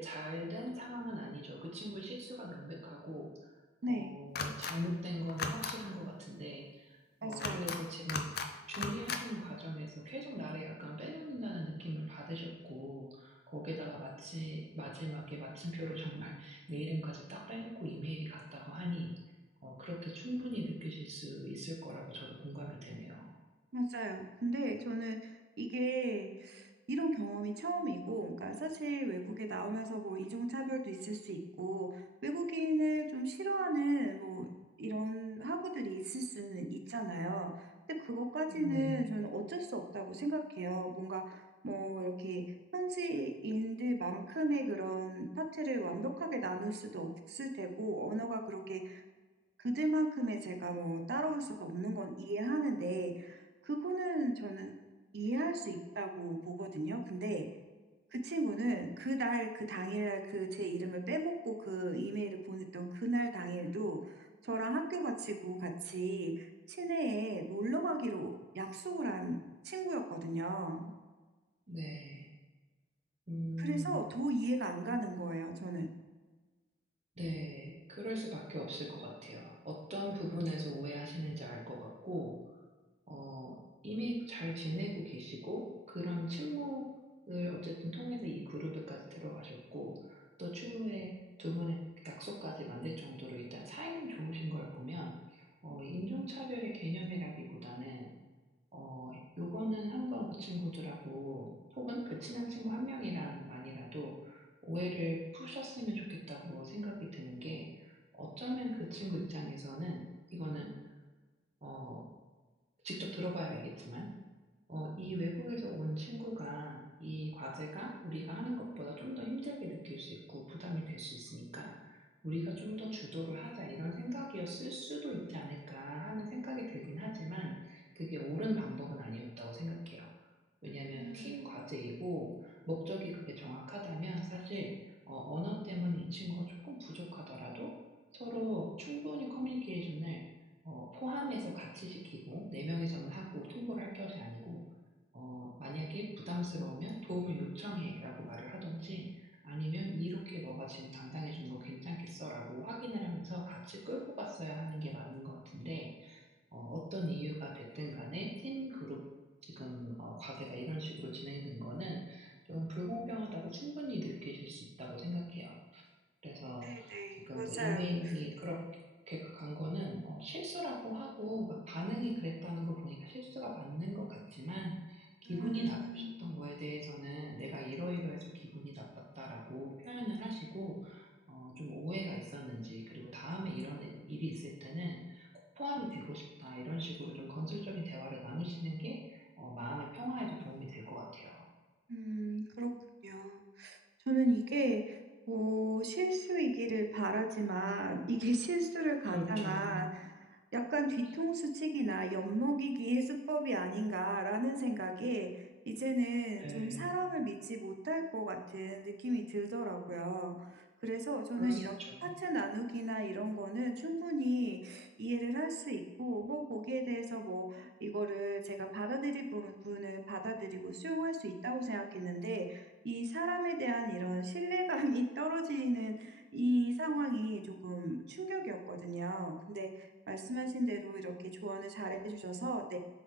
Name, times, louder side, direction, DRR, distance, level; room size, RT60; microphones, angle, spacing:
voice 1, 0.0-3.3 3.9-8.3 8.7-19.1 19.6-23.2 38.5-39.1 71.7-72.3 73.3-74.0 77.2-82.4 83.1-83.6 83.8-86.9 87.3-98.1 98.7-110.0 110.3-110.7 111.6-112.1 112.8-114.1 114.7-130.1 130.6-134.7 135.1-137.7 138.1-140.2 140.6-144.6 145.1-156.2 156.5-159.0 159.5-165.8 166.2-166.9 167.3-168.6 169.1-185.3 185.6-191.5 199.1-199.9 206.4-206.9 211.4-212.1, equal, 40° right, 0 dB, 0.9 m, -41 dB
voice 2, 3.8-4.1 7.2-7.7 23.7-34.5 34.8-37.7 38.0-42.4 42.7-49.0 49.6-54.7 55.1-57.5 58.1-70.9 73.6-75.9 130.7-131.4 166.6-167.9 175.3-176.1 191.9-192.7 193.0-193.8 194.1-195.0 195.3-211.8 212.0-231.1 231.4-232.8, right 1 dB, 60° right, 7 dB, 0.6 m, -36 dB
sound 1, 4.3-4.7 5.3-5.7 7.3-7.8 8.1-8.5 8.7-9.2, left 4 dB, 60° left, 0.5 m, -36 dB
7.7 x 3.8 x 3.2 m, 1.3 s
head